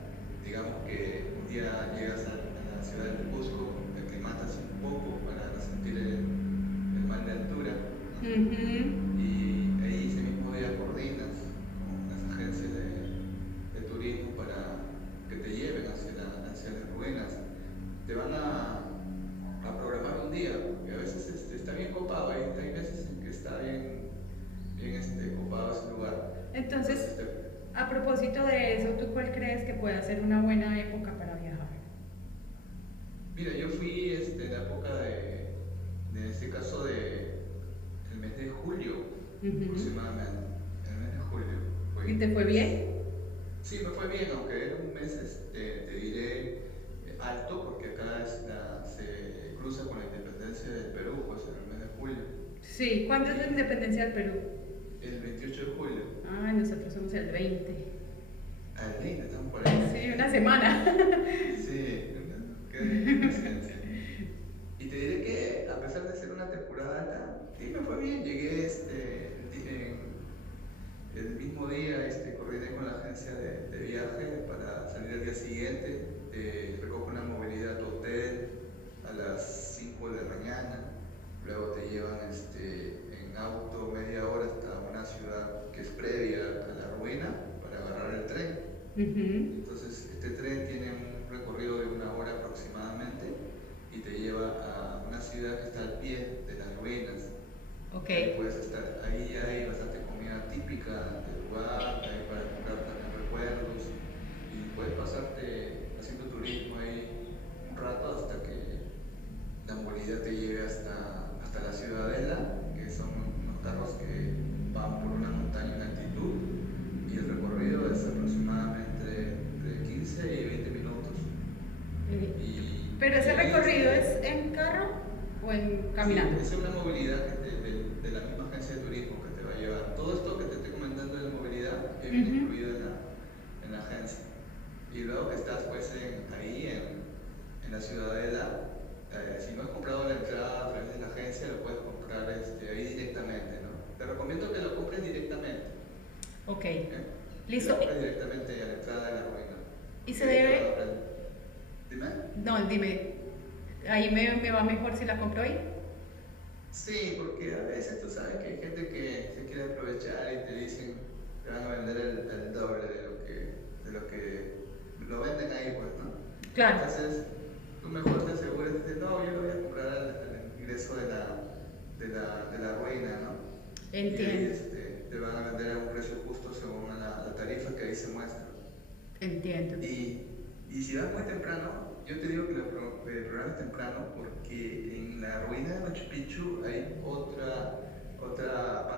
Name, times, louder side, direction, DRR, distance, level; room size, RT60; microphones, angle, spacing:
voice 1, 0.4-6.2 6.9-7.8 8.1-8.2 9.1-11.5 11.8-13.2 13.7-14.9 15.3-17.7 18.1-18.9 19.6-24.1 24.5-26.2 26.7-27.3 33.3-35.5 36.1-37.4 38.0-39.0 39.7-40.4 40.8-41.6 42.0-42.5 43.6-52.3 53.3-53.5 55.0-56.1 58.8-59.9 60.2-60.3 61.6-63.8 64.8-70.3 70.8-78.4 79.0-80.9 81.4-85.5 85.7-87.3 87.6-88.6 89.5-93.3 93.6-97.2 98.1-103.9 104.1-107.1 107.6-108.8 109.6-116.3 116.7-121.3 122.3-124.0 126.0-134.3 134.9-137.0 137.6-138.5 139.1-145.8 146.9-147.0 147.6-149.6 150.0-151.0 151.9-152.2 156.7-161.0 161.4-163.5 163.8-164.5 164.9-166.1 166.8-167.1 167.8-171.4 171.9-173.4 174.0-178.5 179.8-180.2 180.7-188.9, equal, 55° right, -1 dB, 5.1 m, -38 dB
voice 2, 2.8-3.3 4.7-5.0 5.7-7.8 8.2-10.6 11.8-12.5 24.9-25.5 26.5-27.0 27.8-30.8 31.3-31.4 39.4-39.8 42.1-42.7 52.8-54.4 56.3-56.7 56.9-57.6 59.6-61.5 62.8-63.5 89.0-89.5 98.1-98.3 106.5-106.6 114.2-114.4 114.9-118.7 122.1-122.3 123.0-124.9 125.4-126.4 132.1-132.5 146.5-146.8 147.5-147.9 150.2-150.6 152.4-153.0 153.8-155.6 166.6-166.8 168.1-168.2 173.9-174.5 179.2-179.7, left 2 dB, 45° left, 6 dB, 1.4 m, -29 dB
16.0 x 14.0 x 4.9 m, 1.5 s
head